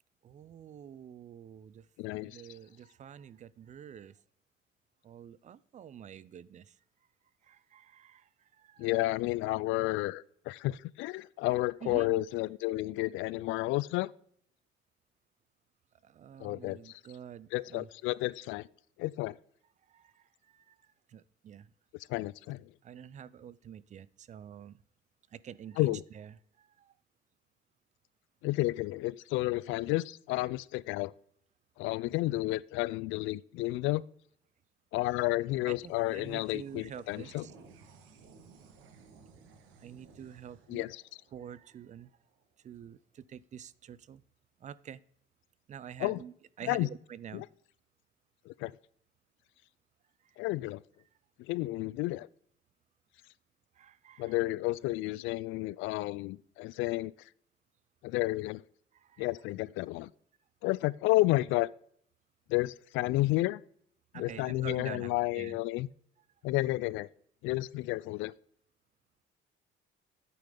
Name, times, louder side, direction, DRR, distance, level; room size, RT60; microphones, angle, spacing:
voice 1, 0.2-1.9 2.2-4.2 5.0-6.7 7.4-8.9 11.8-12.1 16.0-17.9 19.9-21.7 22.8-24.8 25.3-26.9 35.7-37.5 39.8-40.8 41.3-42.1 42.6-44.2 44.6-45.0 45.7-47.4 50.2-50.4 53.8-54.4 58.9-59.3 64.1-65.6, right 9 dB, 40° right, 20 dB, 0.4 m, -48 dB
voice 2, 2.0-2.4 8.8-14.1 16.4-16.9 17.5-18.7 19.0-19.4 22.1-22.6 25.8-26.0 28.4-31.1 31.8-34.0 34.9-37.5 40.7-41.0 46.0-46.2 46.7-46.9 47.3-47.5 48.5-48.7 50.4-50.8 51.5-52.3 54.2-57.1 58.0-58.6 59.2-60.1 60.6-61.7 62.5-63.6 64.1-65.9 66.4-67.1 67.4-68.3, left 19 dB, 85° left, 21 dB, 0.4 m, -31 dB
sound 1, 35.7-42.5, right 5 dB, 90° right, 1.5 m, -58 dB
10.5 x 8.5 x 3.8 m, 0.66 s
cardioid pair, 120°, 19 cm